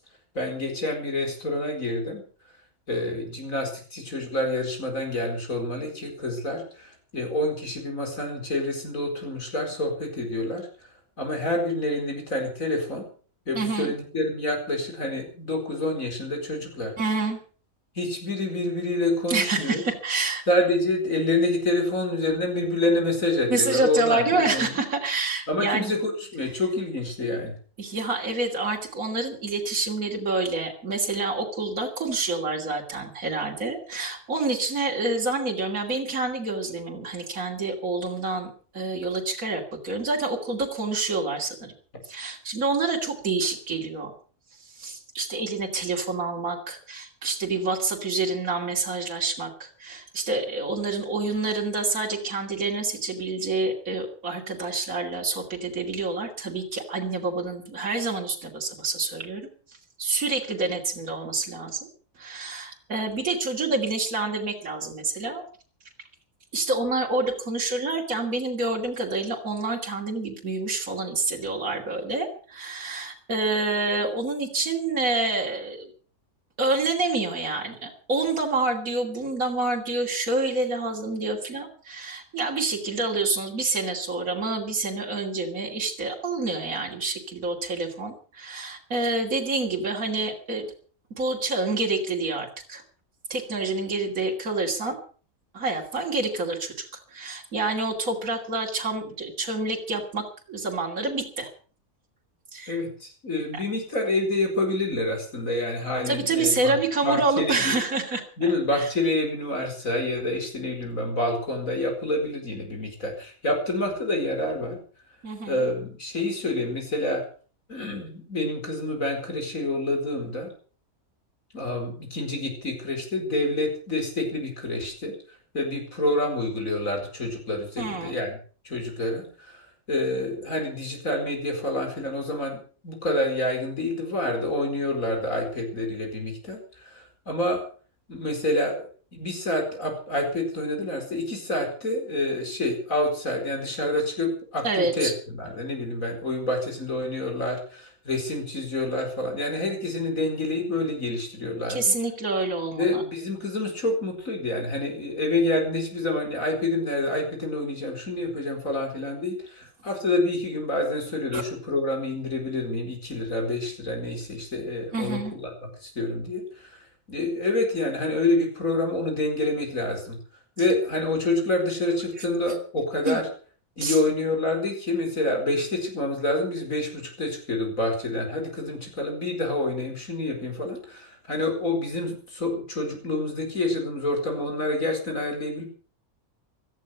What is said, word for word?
Ben geçen bir restorana girdim. Eee, jimnastikçi çocuklar yarışmadan gelmiş olmalı ki kızlar. E, on kişi bir masanın çevresinde oturmuşlar, sohbet ediyorlar. Ama her birinin elinde bir tane telefon Hı ve bu hı. söylediklerim yaklaşık hani dokuz on yaşında çocuklar. Hı hı. Hiçbiri birbiriyle konuşmuyor. Sadece ellerindeki telefonun üzerinden birbirlerine mesaj Mesaj atıyorlar. O atıyorlar, değil mi? onlar. Ama Yani kimse konuşmuyor. Çok ilginçti yani. ya evet, artık onların iletişimleri böyle. Mesela okulda konuşuyorlar zaten herhalde. Onun için e, zannediyorum, yani benim kendi gözlemim, hani kendi oğlumdan e, yola çıkarak bakıyorum. Zaten okulda konuşuyorlar sanırım. Şimdi onlara çok değişik geliyor. İşte eline telefon almak, işte bir WhatsApp üzerinden mesajlaşmak, işte e, onların oyunlarında sadece kendilerine seçebileceği e, arkadaşlarla sohbet edebiliyorlar. Tabii ki anne babanın her zaman üstüne basa basa söylüyorum. Sürekli denetimde olması lazım. E, Bir de çocuğu da bilinçlendirmek lazım mesela. İşte onlar orada konuşurlarken benim gördüğüm kadarıyla onlar kendini bir büyümüş falan hissediyorlar böyle. Ee, onun için e, önlenemiyor yani. Onda var diyor, bunda var diyor, şöyle lazım diyor filan. Ya bir şekilde alıyorsunuz. Bir sene sonra mı, bir sene önce mi, işte alınıyor yani bir şekilde o telefon. Ee, dediğin gibi hani e, bu çağın gerekliliği artık. Teknolojinin geride kalırsan hayattan geri kalır çocuk. Yani o toprakla çam, çömlek yapmak zamanları bitti. Evet, e, bir miktar evde yapabilirler aslında yani Tabii halen tabii, e, bah- seramik hamuru alıp bahçeli bir, değil mi? Bahçeli evin varsa ya da işte ne bileyim ben balkonda yapılabilir yine bir miktar. Yaptırmakta da yarar var. Hı hı, E, şeyi söyleyeyim mesela benim kızımı ben kreşe yolladığımda Am, ikinci gittiği kreşte devlet destekli bir kreşti ve bir program uyguluyorlardı çocuklar hı. üzerinde yani çocuklara. Ee, hani dijital medya falan filan o zaman bu kadar yaygın değildi, vardı, oynuyorlardı iPad'leriyle bir miktar. Ama mesela bir saat iPad'le oynadılarsa iki saatte e, şey outside yani dışarıda çıkıp aktivite Evet. yapıyorlardı. Ne bileyim ben oyun bahçesinde oynuyorlar, resim çiziyorlar falan. Yani her ikisini dengeleyip böyle geliştiriyorlardı. Kesinlikle öyle Ve olmalı. bizim kızımız çok mutluydu yani. Hani eve geldiğinde hiçbir zaman "Ya iPad'im nerede, iPad'imle oynayacağım, şunu yapacağım" falan filan değil. Haftada bir iki gün bazen söylüyordu şu programı indirebilir miyim? iki lira, beş lira neyse işte e, Hı onu hı. kullanmak istiyorum diye. E, Evet yani hani öyle bir program onu dengelemek lazım. Ve hani o çocuklar dışarı çıktığında o kadar iyi oynuyorlardı ki mesela beşte çıkmamız lazım. Biz beş buçukta çıkıyorduk bahçeden. Hadi kızım çıkalım bir daha oynayayım şunu yapayım falan. Hani o bizim so- çocukluğumuzdaki yaşadığımız ortamı onlara gerçekten ayarlayabil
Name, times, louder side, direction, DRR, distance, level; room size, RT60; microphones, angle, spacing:
voice 1, 0.4-2.2 2.9-10.7 11.2-13.1 13.5-16.9 18.0-19.8 20.5-24.7 25.5-27.5 102.7-106.7 107.0-107.8 108.4-114.8 115.5-117.2 117.7-120.5 121.5-125.2 125.5-128.4 128.7-137.6 138.1-151.9 152.8-165.5 165.8-166.8 167.1-170.2 170.6-173.3 173.8-185.6, left 2 dB, 65° left, 3 dB, 5.2 m, -27 dB
voice 2, 13.5-13.9 17.0-17.4 19.3-20.4 23.5-25.9 27.8-41.7 42.1-44.1 44.8-59.5 60.0-61.9 62.2-65.4 66.5-75.9 76.6-90.7 91.2-92.8 93.3-95.0 95.5-101.5 102.5-102.8 103.5-103.6 106.1-108.2 115.2-115.6 127.8-128.1 144.6-145.1 151.7-153.0 161.3-161.4 164.9-165.3 173.0-173.2 173.8-174.0, right 3 dB, 65° right, 0 dB, 3.1 m, -27 dB
17.0 x 13.5 x 5.7 m, 0.41 s
omnidirectional pair, 1.5 m